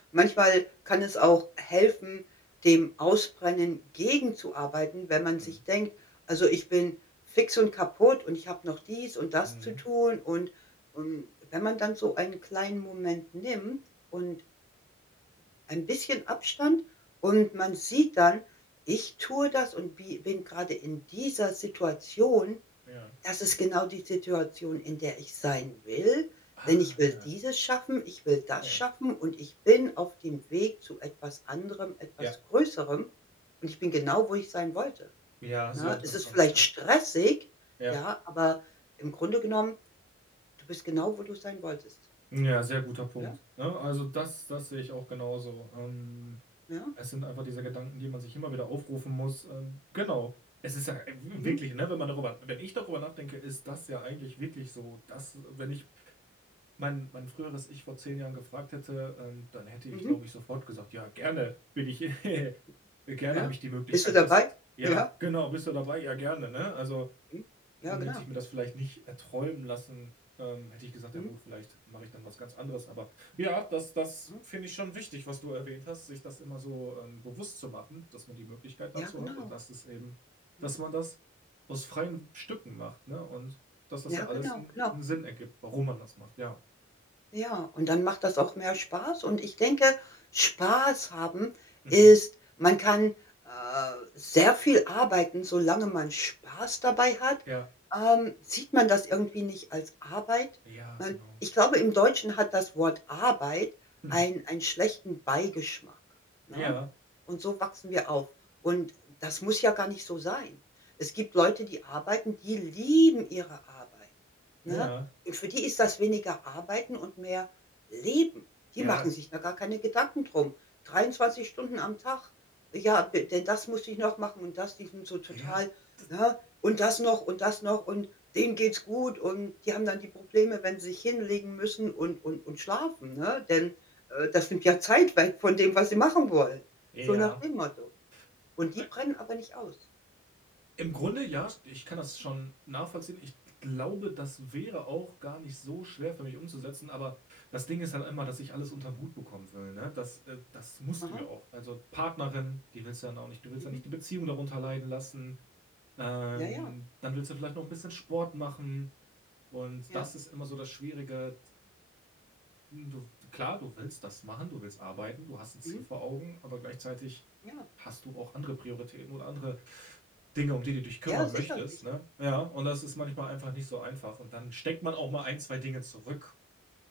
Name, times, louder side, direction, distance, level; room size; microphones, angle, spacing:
voice 1, 0.1-2.2 2.6-5.9 6.3-6.9 7.3-10.5 10.9-11.2 11.5-13.8 14.1-14.4 15.7-16.8 17.2-18.4 18.9-22.6 23.2-26.2 26.7-30.7 31.0-31.9 32.5-33.1 33.6-34.9 35.8-37.4 37.9-38.6 39.0-39.7 40.7-41.8 43.2-43.3 46.7-46.9 51.4-51.6 59.9-60.2 63.3-63.5 63.9-64.5 64.8-65.1 67.3-67.4 67.8-68.2 71.1-71.3 78.9-79.5 84.1-84.9 87.3-90.1 90.3-91.5 91.9-92.3 92.6-93.1 93.5-97.4 97.9-100.5 101.0-101.1 101.4-103.7 104.1-105.8 106.5-106.7 107.3-108.2 108.6-108.9 109.2-110.5 111.0-113.8 114.7-114.9 115.3-117.4 117.9-118.3 118.8-119.1 119.4-120.5 120.9-122.2 122.7-125.2 125.5-125.7 126.1-126.3 126.6-128.0 128.3-133.7 134.1-136.6 137.1-137.9 138.6-139.7 151.1-151.2 153.7-153.8 156.4-156.7 159.9-160.0 165.7-165.8 167.5-167.6 171.1-171.6, equal, 15° left, 0.5 m, -28 dB
voice 2, 9.4-9.8 22.9-23.1 26.6-27.3 28.6-28.8 32.2-32.4 35.4-36.6 37.8-38.0 42.3-46.4 47.0-50.3 50.6-55.8 56.8-62.6 63.1-64.3 64.8-67.1 67.9-70.1 70.4-80.1 80.6-81.1 81.7-83.5 83.9-86.6 91.8-92.1 97.5-97.7 100.6-101.4 104.0-104.2 106.5-106.9 114.7-115.0 118.8-119.1 125.2-125.6 136.9-137.4 138.1-138.2 138.8-138.9 140.8-143.3 143.6-155.3 156.0-158.9 159.5-161.3 162.7-167.2 167.8-170.0 170.3-176.3, right 2 dB, 40° right, 1.3 m, -37 dB
4.7 x 2.1 x 2.4 m
head